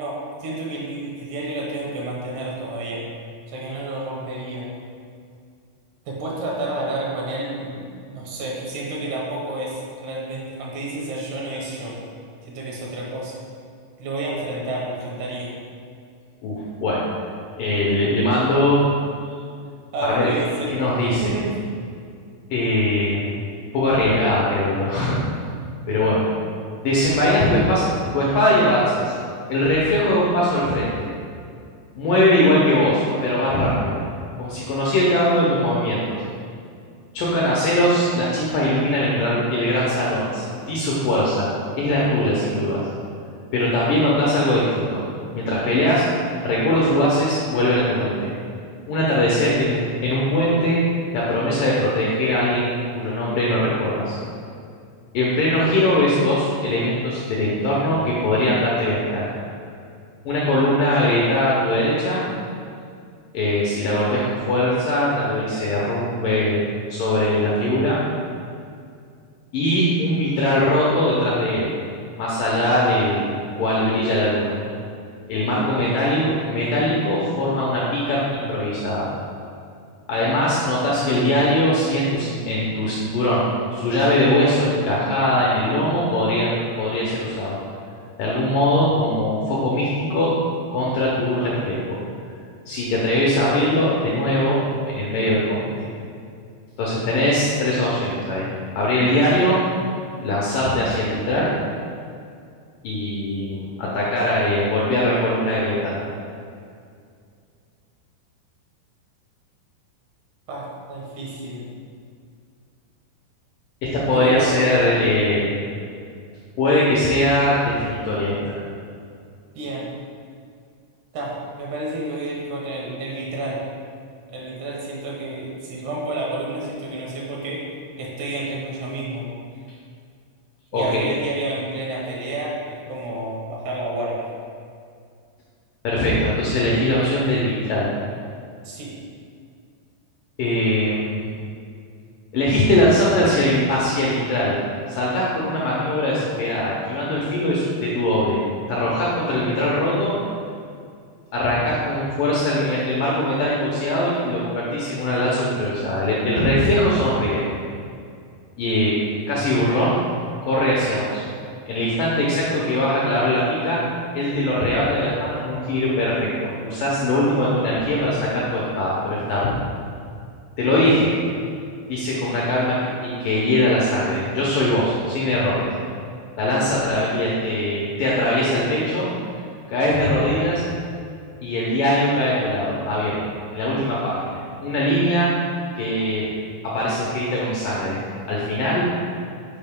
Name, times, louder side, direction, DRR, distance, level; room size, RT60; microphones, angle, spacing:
voice 1, 0.0-3.0 3.5-4.7 6.1-12.0 12.4-13.4 14.0-15.5 19.9-20.7 21.2-21.5 26.1-26.2 110.5-111.6 114.1-114.7 119.6-119.9 121.1-123.6 124.3-127.6 128.0-129.3 130.7-134.3 138.6-138.9, right 2 dB, 75° right, -3 dB, 3.1 m, -30 dB
voice 2, 16.4-17.0 17.6-18.8 20.0-20.3 20.7-21.3 22.5-23.3 23.7-25.2 25.9-26.2 26.8-27.9 28.1-29.1 29.5-30.9 32.0-33.9 34.4-36.2 37.1-41.5 41.8-42.8 43.5-45.0 45.3-46.0 46.4-48.3 48.9-50.8 51.1-54.2 55.1-59.3 60.3-62.2 63.3-66.6 66.9-68.0 69.5-71.7 72.2-73.3 73.6-74.6 75.3-79.1 80.1-83.4 83.7-87.6 88.2-90.3 90.7-92.0 92.7-95.7 96.8-98.5 98.8-99.6 100.2-101.5 102.8-106.0 113.8-115.6 116.6-118.6 130.7-131.1 135.8-137.9 140.4-141.3 142.3-144.6 144.9-148.4 148.7-150.1 151.3-157.4 158.6-158.9 159.3-160.0 160.5-161.2 161.7-163.8 164.2-169.6 170.6-171.1 171.9-172.8 173.2-175.6 176.4-179.1 179.7-180.6 181.4-183.2 183.5-185.4 185.8-186.3 186.7-188.0 188.3-188.9, left 1 dB, 80° left, -5 dB, 1.9 m, -21 dB
7.7 x 4.9 x 3.6 m, 2.3 s
omnidirectional pair, 4.9 m